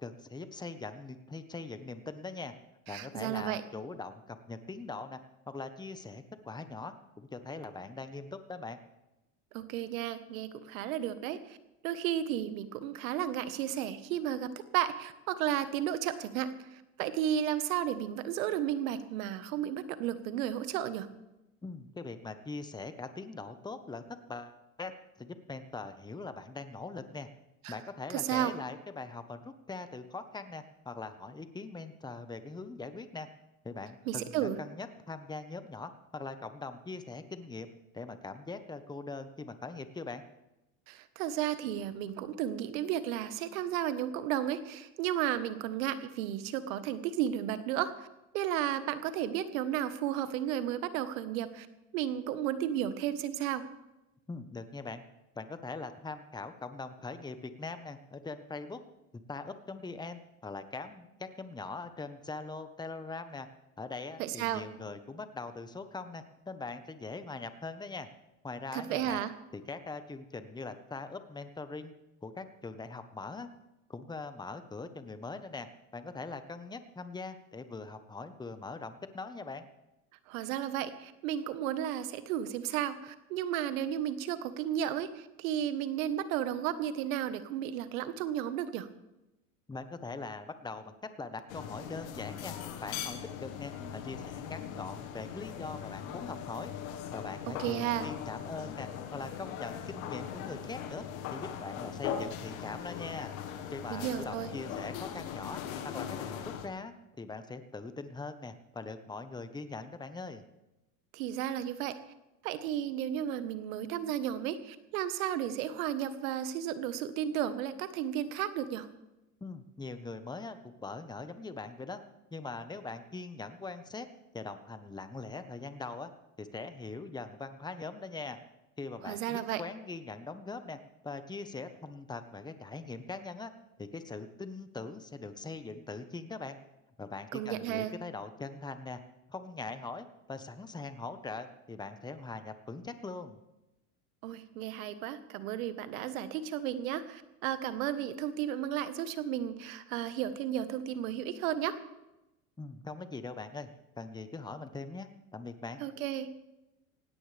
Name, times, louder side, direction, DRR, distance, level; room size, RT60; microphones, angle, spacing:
voice 1, 0.0-2.5 2.9-5.2 5.5-8.8 21.6-24.9 25.2-27.3 27.7-33.3 33.6-37.7 37.9-40.2 54.3-55.0 55.4-58.8 59.3-63.5 63.8-68.1 68.4-69.2 69.5-71.9 72.2-73.5 73.9-75.7 75.9-79.6 89.7-92.5 92.8-96.7 97.1-101.0 101.3-103.3 103.7-105.6 105.9-110.4 119.4-122.0 122.3-124.1 124.3-126.1 126.4-128.4 128.8-130.8 131.0-133.5 133.8-136.5 137.0-139.0 139.3-143.4 152.6-153.7 154.0-155.8, left 3 dB, 10° left, 10 dB, 1.2 m, -42 dB
voice 2, 2.9-3.6 9.5-11.6 11.8-21.1 27.6-27.8 28.1-28.5 34.0-34.6 40.9-48.1 48.3-51.7 51.9-53.6 64.2-64.6 68.7-69.3 80.3-88.9 97.6-98.1 103.9-104.5 111.1-112.0 112.4-118.9 129.0-129.6 137.3-137.9 144.2-151.7 155.8-156.3, right 11 dB, 70° right, 11 dB, 1.5 m, -33 dB
sound 1, 91.5-106.7, left 9 dB, 75° left, 1.7 m, -40 dB
19.0 x 16.5 x 3.5 m, 0.95 s
hypercardioid pair, 100°, 42 cm